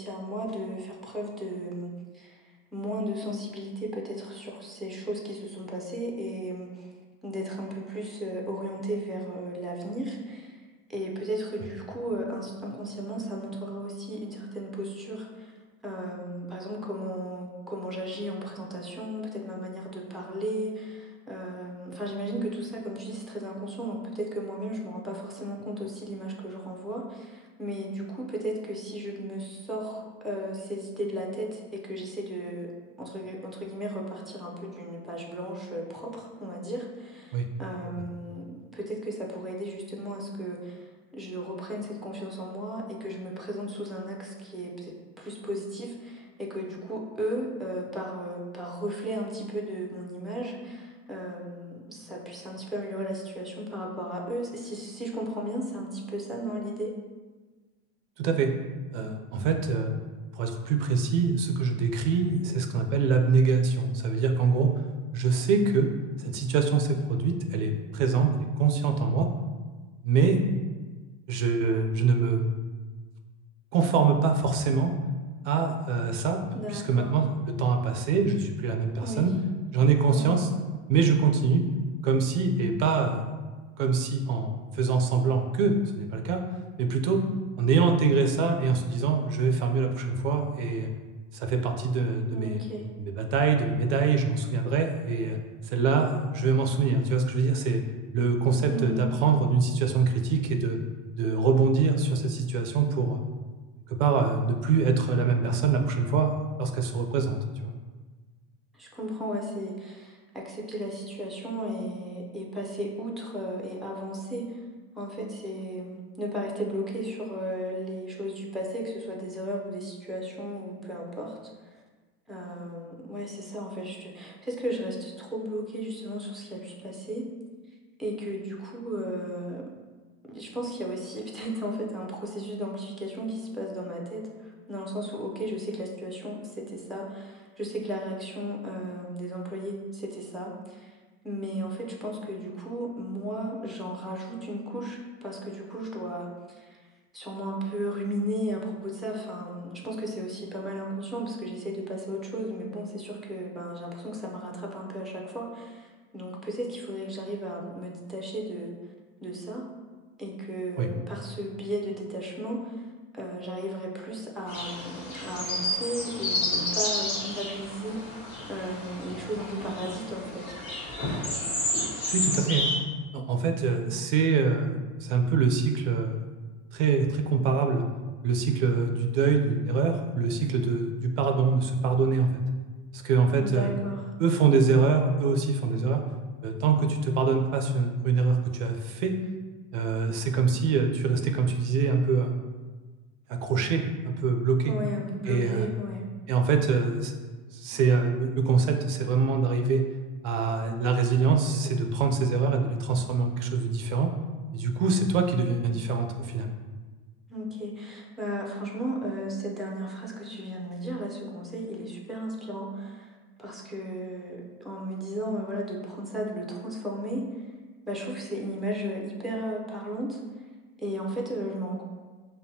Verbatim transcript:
C'est à moi de faire preuve de moins de sensibilité peut-être sur ces choses qui se sont passées et d'être un peu plus euh, orientée vers euh, l'avenir. Et peut-être que du coup, euh, ins- inconsciemment, ça montrera aussi une certaine posture. Euh, par exemple, comment, comment j'agis en présentation, peut-être ma manière de parler. Euh, Enfin, j'imagine que tout ça, comme tu dis, c'est très inconscient. Donc peut-être que moi-même, je ne me rends pas forcément compte aussi de l'image que je renvoie. Mais du coup, peut-être que si je me sors euh, ces idées de la tête et que j'essaie de, entre, gu- entre guillemets, repartir un peu d'une page blanche euh, propre, on va dire, Oui. euh, peut-être que ça pourrait aider justement à ce que je reprenne cette confiance en moi et que je me présente sous un axe qui est peut-être plus positif et que du coup, eux, euh, par, euh, par reflet un petit peu de mon image, euh, ça puisse un petit peu améliorer la situation par rapport à eux. Si, si je comprends bien, c'est un petit peu ça, non, l'idée? Tout à fait. Heu, en fait, heu, pour être plus précis, ce que je décris, c'est ce qu'on appelle l'abnégation. Ça veut dire qu'en gros, je sais que cette situation s'est produite, elle est présente, elle est consciente en moi, mais je je ne me conforme pas forcément à, heu, ça, puisque D'accord. maintenant le temps a passé, je ne suis plus la même personne, Oui. j'en ai conscience, mais je continue comme si et pas, heu, comme si en faisant semblant que ce n'est pas le cas, mais plutôt en ayant intégré ça et en se disant: «Je vais faire mieux la prochaine fois» et ça fait partie de de mes OK. de mes batailles, de mes médailles, je m'en souviendrai et heu, celle-là, je vais m'en souvenir. Tu vois ce que je veux dire? C'est le concept Mmh. d'apprendre d'une situation critique et de de rebondir sur cette situation pour, quelque part, heu, ne plus être la même personne la prochaine fois lorsqu'elle se représente, tu vois? Je comprends, ouais, c'est accepter la situation et, et passer outre euh, et avancer. En fait, c'est ne pas rester bloqué sur euh, les choses du passé, que ce soit des erreurs ou des situations ou peu importe. Euh, ouais, c'est ça, en fait. Je, peut-être que je reste trop bloquée justement sur ce qui a pu se passer et que du coup, euh, je pense qu'il y a aussi peut-être en fait un processus d'amplification qui se passe dans ma tête, dans le sens où, OK, je sais que la situation, c'était ça. Je sais que la réaction euh, des employés, c'était ça. Mais en fait, je pense que du coup, moi, j'en rajoute une couche parce que du coup, je dois sûrement un peu ruminer à propos de ça. Enfin, je pense que c'est aussi pas mal inconscient parce que j'essaye de passer à autre chose. Mais bon, c'est sûr que ben, j'ai l'impression que ça me rattrape un peu à chaque fois. Donc peut-être qu'il faudrait que j'arrive à me détacher de, de ça et Oui. que par ce biais de détachement, euh, j'arriverai plus à, à avancer et, et pas culpabiliser euh, les choses un peu parasites en fait. Oui, tout à fait. En en fait, heu, c'est, heu, c'est un peu le cycle, heu, très très comparable, le cycle, heu, du deuil, d'une erreur, le cycle de du pardon, de se pardonner, en fait. Parce qu'en fait, heu, D'accord. eux font des erreurs, eux aussi font des erreurs. Heu, tant que tu te pardonnes pas sur une une erreur que tu as fait, heu, c'est comme si, heu, tu restais, comme tu disais, un peu, heu, accroché, un peu bloqué Ouais, un peu et heu bloqué, ouais. et en fait, heu, c c'est, heu, le le concept, c'est vraiment d'arriver à la résilience, c'est de prendre ses erreurs et de les transformer en quelque chose de différent et du coup, c'est toi qui deviens différente au final. OK. Bah, franchement, heu, cette dernière phrase que tu viens de me dire là, ce conseil, il est super inspirant parce que en me disant, heu, voilà, de prendre ça, de le transformer, bah, je trouve que c'est une image, heu, hyper, heu, parlante et en fait, heu, je me rends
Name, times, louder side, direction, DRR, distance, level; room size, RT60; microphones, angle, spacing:
voice 1, 0.0-2.4 2.7-6.9 7.2-10.6 10.9-15.5 15.8-32.7 33.0-40.9 41.1-56.9 76.5-77.2 79.0-79.3 80.1-80.4 92.3-92.8 98.7-99.1 108.7-114.6 114.9-121.5 122.3-127.3 128.0-129.6 130.2-140.9 141.2-146.7 147.1-158.7 159.2-159.6 160.2-162.9 163.1-168.2 168.5-170.6 183.4-184.1 194.7-196.1 207.3-213.1 213.4-217.4 217.9-220.2 220.8-221.8, right 1 dB, ahead, -1 dB, 0.5 m, -35 dB
voice 2, 58.2-58.5 58.9-59.9 60.3-64.7 65.1-65.9 66.2-69.3 70.0-70.4 71.3-72.5 73.7-74.9 75.4-76.4 76.7-79.3 79.7-80.5 80.9-81.6 82.0-83.2 83.8-86.4 86.8-87.2 87.6-90.9 91.3-92.6 93.0-95.4 95.6-97.8 98.1-100.8 101.2-103.2 103.9-106.3 106.6-107.8 160.8-160.9 172.1-172.7 173.1-176.2 176.7-177.8 178.2-182.4 182.9-183.7 184.2-186.0 186.4-189.2 189.7-192.4 193.3-194.7 195.3-195.7 196.3-197.1 197.5-199.8 200.2-204.1 204.5-206.5, right 5 dB, 80° right, 5 dB, 0.5 m, -24 dB
sound 1, 164.5-172.8, left 1 dB, 70° left, 1.4 m, -31 dB
5.2 x 2.2 x 2.7 m, 1.3 s
supercardioid pair, 110°, 35 cm